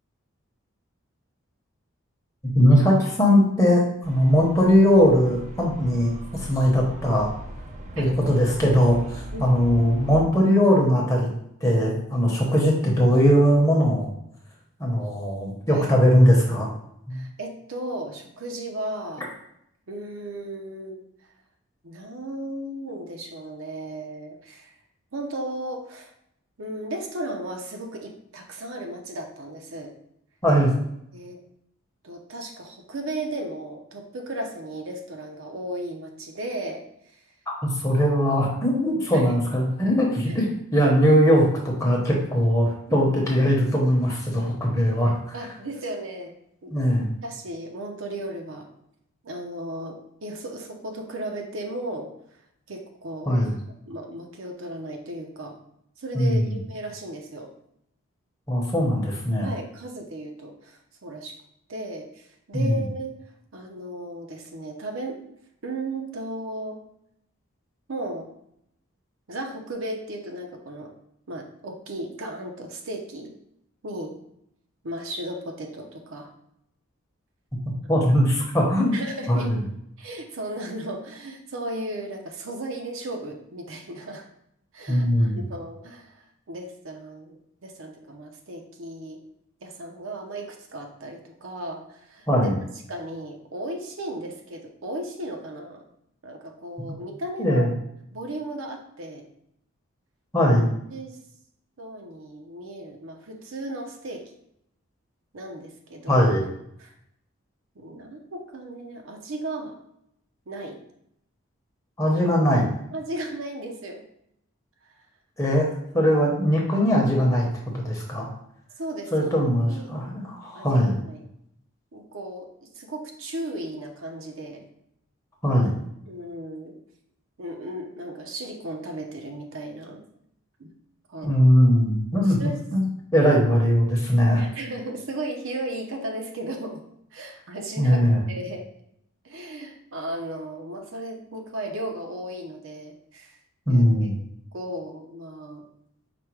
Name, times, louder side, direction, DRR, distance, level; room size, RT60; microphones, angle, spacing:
voice 1, 2.5-7.3 8.0-11.3 11.6-14.1 14.8-16.7 17.1-17.2 30.4-30.7 37.5-45.3 46.7-47.1 53.3-53.6 56.1-56.6 58.5-59.5 62.5-62.8 77.9-79.0 79.3-79.6 84.9-85.4 92.3-92.6 97.4-97.7 100.3-100.7 106.1-106.5 112.0-112.7 115.4-115.7 115.9-117.4 117.7-118.3 119.1-120.9 125.4-125.8 131.2-132.4 132.7-132.8 133.1-134.5 137.8-138.2 143.7-144.2, equal, 15° left, -2 dB, 0.8 m, -20 dB
sound 1, 4.0-10.3, right 1 dB, 35° right, 0.4 m, -39 dB
voice 2, 17.1-19.3 19.9-21.0 21.8-24.7 25.1-26.1 26.6-29.9 31.1-31.4 32.0-36.8 39.1-39.3 40.3-40.4 42.9-43.4 45.3-46.3 46.6-46.7 47.2-48.7 49.2-52.1 52.7-53.3 53.9-55.6 56.0-57.5 59.4-61.3 61.7-63.2 63.5-65.2 65.6-66.8 67.9-68.3 69.3-70.9 71.3-73.3 73.8-74.2 74.8-76.3 78.9-79.5 80.0-84.2 84.7-86.2 86.5-87.4 87.6-89.2 89.6-92.5 92.9-95.8 96.2-97.7 98.1-99.3 100.9-101.2 101.8-104.3 105.3-106.3 106.8-106.9 107.8-109.8 110.5-110.8 112.9-114.0 118.8-119.3 119.7-119.9 120.5-121.3 121.9-122.5 122.7-124.6 126.1-126.8 127.4-130.0 130.6-130.7 131.1-131.3 132.2-132.6 134.4-136.8 137.1-138.0 138.3-138.6 139.2-143.4 143.7-144.1 144.5-145.7, right 1 dB, 70° right, 2 dB, 0.7 m, -35 dB
5.1 x 2.2 x 4.5 m, 0.74 s
head